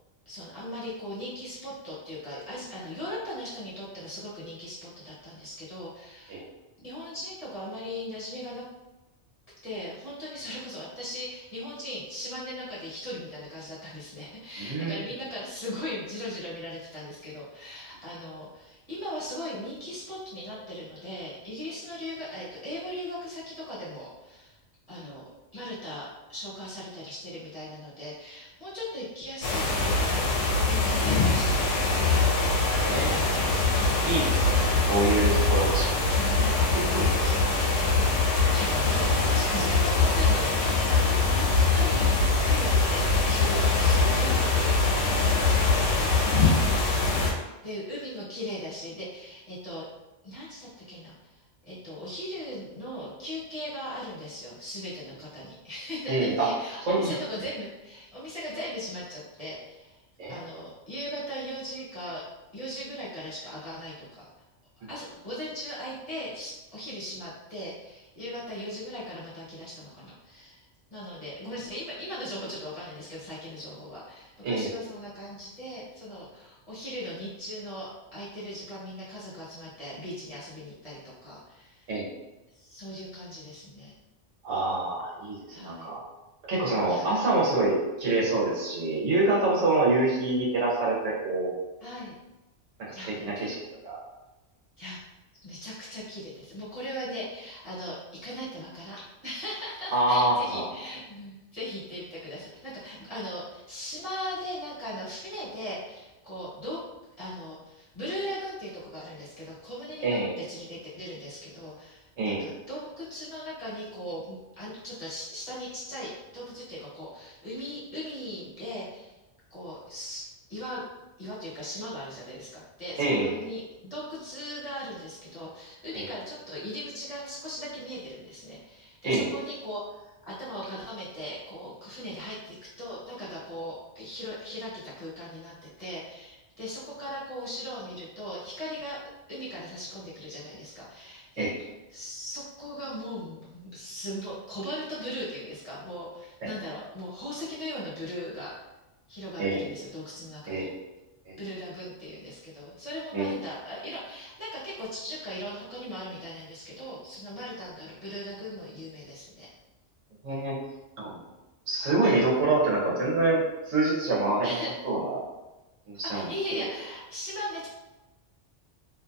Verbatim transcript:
そう、あんまりこう人気スポットっていうか、ああのヨーロッパの人にとってもすごく人気スポットだったんですけど、え日本人とかあまり馴染みがなくて、本当にそれこそ私、日本人いちまん人の中で一人みたいな感じだったんですね。だからみんなからすごいジロジロ見られてたんですけど、あの今はすごい人気スポットになってるので、イギリスの留学、えっと、英語留学先とかでもあのマルタ紹介されたりしてるみたいなので、もうちょっと行きやすいかいいこういうところです。で、海も綺麗だし、で、えっと、何時だったっけな、えっと、お昼の休憩があるんですよ、すべての方に。うん、あ、お店とか全部、お店が全部閉まっちゃって、あの夕方よじかよじぐらいからしか開かないとか、朝午前中開いてお昼閉まって夕方よじぐらいからまた開き出したのかな。なのでごめんなさい、今今の情報ちょっとわかんないんですけど、最近の情報は昔はそんな感じで、そのお昼の日中の空いてる時間、みんな家族集まってビーチに遊びに行ったりとか、そういう感じですね。ああ、いいですね。なんか結構その朝もすごい綺麗そうですし、夕方もその夕日に照らされてこう、はい、なんか素敵な景色とか。いや、めちゃくちゃ綺麗です。もうこれはね、あの行かないとわからん。あぜひ、ぜひ行ってみてください。なんかあの島でなんかあの船でこうどあのブルーラグーンっていうところがあるんですけど、小舟に乗って釣り出て出るんですけど。ええ、洞窟の中にこうあちょっと下にちっちゃい洞窟っていうかこう 海, 海でこう岩岩というか島があるじゃないですか。でそこに洞窟があるんですけど、海からちょっと入り口が少しだけ見えてるんですね。でそこにこう頭をかがめてこう船で入っていくと、中がこうひろ開けた空間になってて、でそこからこう後ろを見ると光が海から差し込んでくるじゃないですか。えそこがもうすごいコバルトブルーっていうんですか、もうなんだろう、もう宝石のようなブルーが広がってるんですよ、洞窟の中で。ブルーラグーンっていうんですけど、それもマルタ、いろなんか結構地中海いろんな他にもあるみたいなんですけど、そのマルタのブルーラグーンも有名ですね。えー、すごい見どころってなんか全然数日じゃ回りなそうな。あ、いやいや、島め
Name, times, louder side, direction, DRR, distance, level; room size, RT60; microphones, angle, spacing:
voice 1, 0.3-6.4 6.8-8.6 9.6-24.5 24.9-30.2 30.7-32.2 38.4-42.1 42.4-46.5 46.7-47.2 47.6-49.8 50.2-51.4 51.6-60.0 60.3-62.3 62.5-64.3 64.8-70.6 70.9-81.9 82.5-83.9 85.5-85.9 86.8-87.1 91.8-92.1 92.9-93.5 94.8-95.0 95.4-106.8 107.2-119.1 119.5-120.8 121.2-139.0 139.3-148.5 149.1-150.7 151.4-159.5 162.0-162.2 164.4-164.8 166.0-167.7, equal, 30° left, -10 dB, 1.0 m, -39 dB
voice 2, 14.6-15.0 32.8-33.5 34.0-37.4 37.7-37.9 56.1-56.5 56.8-57.2 60.2-60.4 74.4-74.7 81.9-82.1 84.4-86.0 86.5-91.5 92.8-94.0 99.9-100.7 110.0-110.3 112.2-112.4 123.0-123.3 125.9-126.0 129.0-129.3 141.4-141.5 146.4-146.5 149.4-149.7 150.5-150.7 151.3-151.4 153.1-153.3 160.2-160.6 161.0-161.2 161.7-163.4 163.7-164.6 164.8-165.2 165.9-166.3, right 2 dB, 90° right, -4 dB, 1.2 m, -26 dB
sound 1, 29.4-47.3, left 3 dB, 85° left, 0.9 m, -23 dB
2.7 x 2.5 x 2.2 m, 1.0 s
omnidirectional pair, 1.3 m